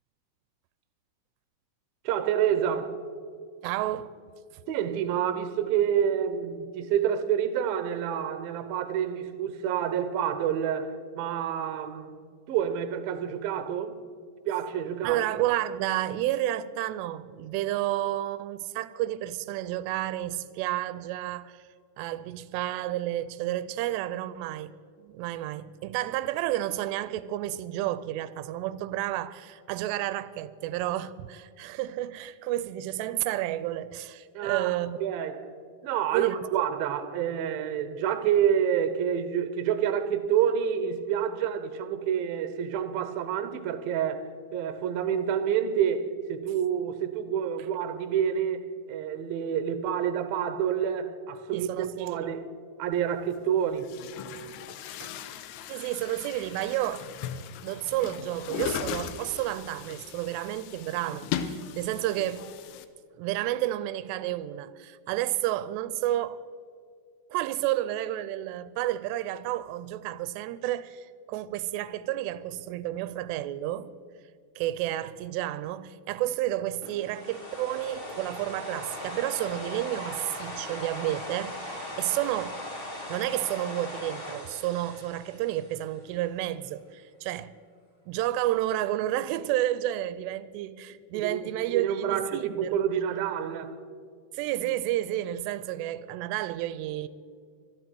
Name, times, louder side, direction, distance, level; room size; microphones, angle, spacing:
voice 1, 2.1-3.0 4.7-12.2 12.5-14.0 14.5-15.2 34.3-35.5 35.8-44.3 44.5-52.5 52.8-53.9 91.1-93.8, right 9 dB, 70° right, 2.5 m, -28 dB
voice 2, 3.6-4.2 15.0-21.6 22.0-35.0 36.1-36.4 51.5-52.3 54.7-55.1 55.7-57.1 57.6-62.5 63.2-66.4 67.3-73.9 74.6-82.6 83.1-87.5 88.1-92.8 94.3-97.1, right 14 dB, 90° right, 2.7 m, -31 dB
Chatter / Gurgling / Tap, 52.9-53.0 53.7-62.9, left 9 dB, 80° left, 2.7 m, -38 dB
sound 1, 76.8-86.0, left 1 dB, 30° left, 1.0 m, -39 dB
25.0 x 11.0 x 4.6 m
omnidirectional pair, 4.8 m